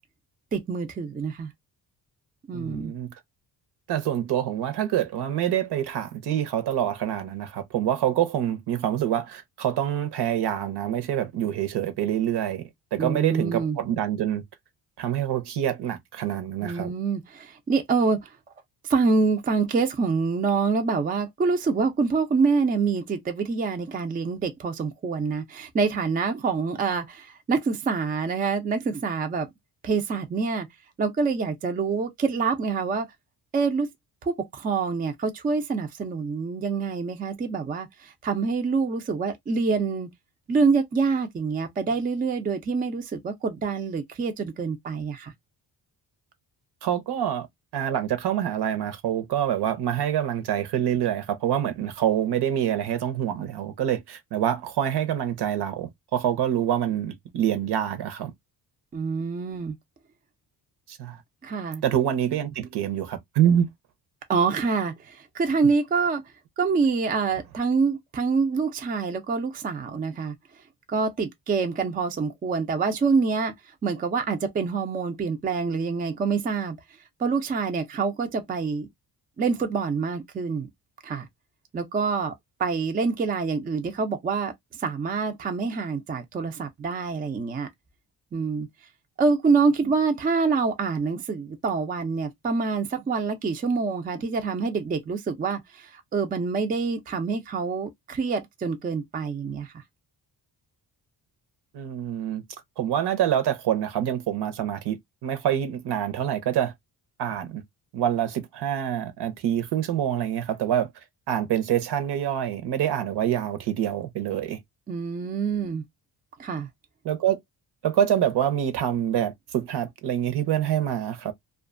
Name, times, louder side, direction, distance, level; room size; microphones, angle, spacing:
voice 1, 0.5-1.5 2.5-2.9 13.0-13.8 16.6-18.3 18.8-29.5 29.8-30.7 31.0-33.1 33.5-33.9 34.2-40.1 40.5-45.3 58.9-59.8 61.4-61.8 64.3-66.2 66.6-70.3 70.9-73.5 73.8-76.8 77.2-78.9 79.4-80.7 81.0-81.3 81.7-82.3 82.6-84.5 84.8-87.7 88.3-88.7 89.2-99.8 114.9-115.8 116.4-116.7, right 4 dB, 20° right, 0.4 m, -26 dB
voice 2, 2.5-3.1 3.9-14.4 15.0-16.9 46.8-47.5 47.7-58.3 60.9-61.2 61.8-63.7 101.7-102.4 102.8-106.7 107.2-107.6 107.9-110.9 111.3-114.6 117.0-117.4 117.8-121.3, right 10 dB, 70° right, 0.8 m, -26 dB
2.5 x 2.3 x 2.4 m
cardioid pair, 130°, 41 cm